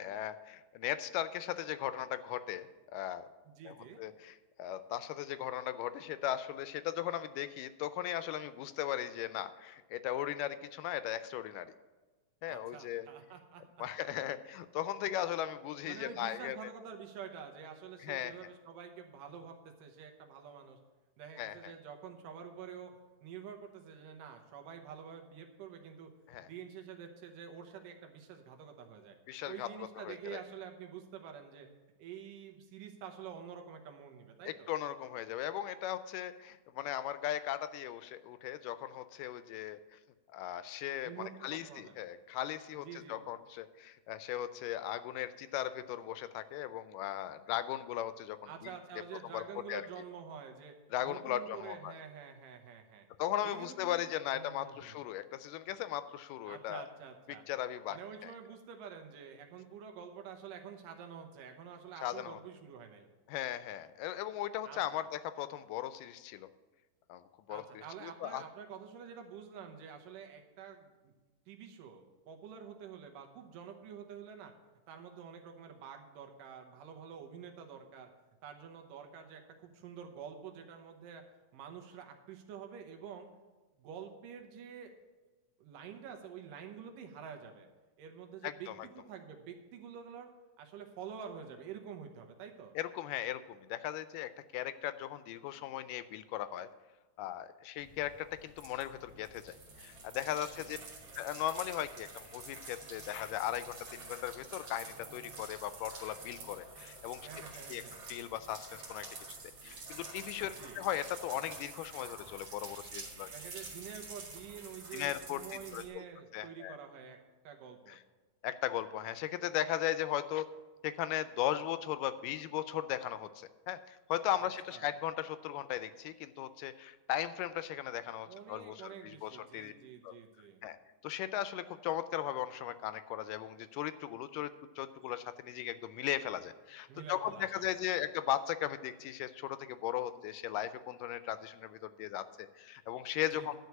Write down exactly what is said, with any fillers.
হ্যাঁ, নেড স্টার্কের সাথে যে ঘটনাটা ঘটে আ জি, জি। হচ্ছে আ তার সাথে যে ঘটনাটা ঘটে সেটা আসলে সেটা যখন আমি দেখি তখনই আসলে আমি বুঝতে পারি যে না, এটা অর্ডিনারি কিছু না, এটা এক্সট্রাঅর্ডিনারি। হ্যাঁ? ওই আচ্ছা। যে তখন থেকে আসলে আমি বুঝি মানে যে ওই না এখানে বিশ্বাসঘাতকতার বিষয়টা যে আসলে সে হ্যাঁ, হ্যাঁ, যেভাবে সবাইকে ভালো ভাবতেছে সে একটা ভালো মানুষ। দেখা হ্যাঁ, গেছে যে হ্যাঁ, যখন সবার উপরেও নির্ভর করতেছে যে না সবাই ভালোভাবে বিহেভ করবে কিন্তু হ্যাঁ। দিন শেষে দেখছে যে ওর সাথে একটা বিশ্বাসঘাতকতা হয়ে যায়। ওই বিশ্বাসঘাতকতা জিনিসটা হয়েছে দেখেই রাইট। আসলে আপনি বুঝতে পারেন যে এই সিরিজটা আসলে অন্যরকম একটা মোড় নিবে, তাই তো? একটু অন্যরকম হয়ে যাবে এবং এটা হচ্ছে মানে আমার গায়ে কাঁটা দিয়ে উসে উঠে যখন হচ্ছে ওই যে আ সে ওই মানে লোকটা কথা খালিসি বলে। হ্যাঁ, খালিসি জি, হচ্ছে জি। যখন সে আ সে হচ্ছে আগুনের চিতার ভেতর বসে থাকে এবং আ ড্রাগন গুলা হচ্ছে যখন আচ্ছা, ডিম আচ্ছা থেকে ওই যে প্রথম বার ড্রাগন ফোটে গুলোর আরকি। জন্ম হয় যে ড্রাগন নতুন গুলার জন্ম করে হয়। হ্যাঁ, হ্যাঁ, হ্যাঁ, হ্যাঁ, হ্যাঁ। তখন আমি ওই বুঝতে জিনিসটা পারি যে না এটা হুম, হুম, মাত্র হুম। শুরু। একটা সিজন গেছে মাত্র শুরু। এটা আচ্ছা, আচ্ছা, আচ্ছা। পিকচার আভি মানে বাকি। ওই হ্যাঁ, সময় বুঝতে পারেন যে এখন পুরো গল্পটা আসলে এখন সাজানো হচ্ছে। এখনো আসলে আসল সাজানো হবে। গল্পই শুরু হয় নাই। হ্যাঁ, হ্যাঁ। এ এবং ওইটা হচ্ছে আচ্ছা, আমার দেখা প্রথম বড় সিরিজ ছিল। আম খুব বড় আচ্ছা। সিরিজ তাহলে ছিল। তো আপনার আ আপনার কথা শুনে যেটা বুঝলাম যে আসলে একটা টিভি শো পপুলার হতে হলে বা খুব জনপ্রিয় হতে হলে না তার মধ্যে অনেক রকমের বাঁক দরকার, ভালো, ভালো অভিনেতা দরকার। তার জন্য দরকার যে একটা খুব সুন্দর গল্প যেটার মধ্যে মানুষরা আকৃষ্ট হবে এবং গল্পের যে লাইনটা আছে ওই লাইনগুলোতেই হারায় যাবে। এর মধ্যে যে একদম, ব্যক্তিত্ব একদম। থাকবে, ব্যক্তিগুলোর আসলে ফলোয়ার হয়ে যাবে। এরকম হইতে হবে, তাই তো? এরকম হ্যাঁ, এরকমই। দেখা যায় যে একটা ক্যারেক্টার যখন দীর্ঘ সময় নিয়ে বিল্ড করা হয়, আ সেই ক্যারেক্টারটা কিন্তু মনের ভেতর গেঁথে যায়। আ দেখা যাচ্ছে যে আ নরমালি হয় কি একটা মুভির ক্ষেত্রে দেখা যায় আড়াই ঘন্টা তিন ঘন্টার ভেতর কাহিনীটা তৈরি করে বা প্লট গুলা বিল্ড করে এবং হ্যাঁ, শেষ হ্যাঁ, দিয়ে একটা হ্যাঁ। ফিল বা সাসপেন্স কোন একটা কিছুতে। কিন্তু টিভি শো এর জি। ক্ষেত্রে হয় এটা তো অনেক দীর্ঘ সময় ধরে চলে বড়, বড় সিরিজ গুলার দেখা ক্ষেত্রে। যায় দিনের পর দিন ওই যে দিনের পর দিন সময় ধরে নিয়ে চলতেছে। তৈরি হ্যাঁ। করা হয় একটা গল্প। একটা গল্প। হ্যাঁ, সেক্ষেত্রে দেখা যায় যে হয়তো সেখানে দশ বছর বা বিশ বছর দেখানো হচ্ছে। হ্যাঁ? হয়তো আমরা সেটা আচ্ছা। ষাট ঘন্টা সত্তর ঘন্টায় দেখছি। কিন্তু হচ্ছে টাইম ফ্রেমটা সেখানে দেখানো হচ্ছে দশ অনেক, বছর, অনেক বিশ বেশি। বছর, জি, ত্রিশ জি, বছর। জি, জি। হ্যাঁ, তো সেটা আসলে খুব চমৎকারভাবে অনেক সময় কানেক্ট করা যায় এবং যে চরিত্রগুলো, চরিত্র চরিত্রগুলোর সাথে নিজেকে একদম মিলিয়ে ফেলা যায়। তো মিলায় যখন ফেলা দেখা যায়। যায় যে একটা বাচ্চাকে আমি দেখছি সে ছোট থেকে বড় হচ্ছে, সে লাইফে কোন ধরনের ট্রানজিশন এর ভিতর দিয়ে যাচ্ছে এবং সে জি। যখন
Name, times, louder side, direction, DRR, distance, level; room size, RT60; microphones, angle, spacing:
voice 1, 0.0-3.3 3.7-11.7 12.4-13.1 13.8-16.6 18.0-18.5 21.4-21.7 26.3-26.5 29.3-30.4 34.5-40.0 40.3-48.7 49.3-49.9 50.9-51.9 53.2-56.9 57.5-58.3 62.0-62.4 63.3-66.5 67.1-68.4 88.4-88.8 92.8-96.7 97.2-100.8 101.2-107.3 107.7-107.8 108.1-109.1 109.6-113.3 114.9-116.0 116.3-116.8 117.9-118.0 118.4-120.5 120.8-129.7 130.0-130.2 130.6-130.8 131.0-143.5, left 12 dB, 85° left, 14 dB, 2.1 m, -37 dB
voice 2, 3.5-4.0 12.5-13.6 15.9-20.8 21.2-22.9 23.2-26.1 26.4-29.2 29.5-31.7 32.0-34.7 41.0-42.0 42.8-43.3 48.5-50.7 51.0-53.1 53.4-55.0 56.5-57.4 57.9-63.1 64.6-65.1 67.5-71.1 71.5-74.5 74.9-78.1 78.4-81.2 81.5-83.3 83.8-84.9 85.6-87.7 88.0-90.3 90.6-92.7 100.3-101.2 107.2-108.0 110.6-110.8 113.3-117.2 117.4-118.0 124.4-124.9 128.2-130.6 136.9-137.9 143.3-143.6, right 7 dB, 85° right, 4 dB, 2.7 m, -48 dB
sound 1, 97.8-115.8, right 3 dB, 50° right, 2.8 m, -49 dB
11.0 x 4.6 x 8.2 m, 1.3 s
omnidirectional pair, 3.8 m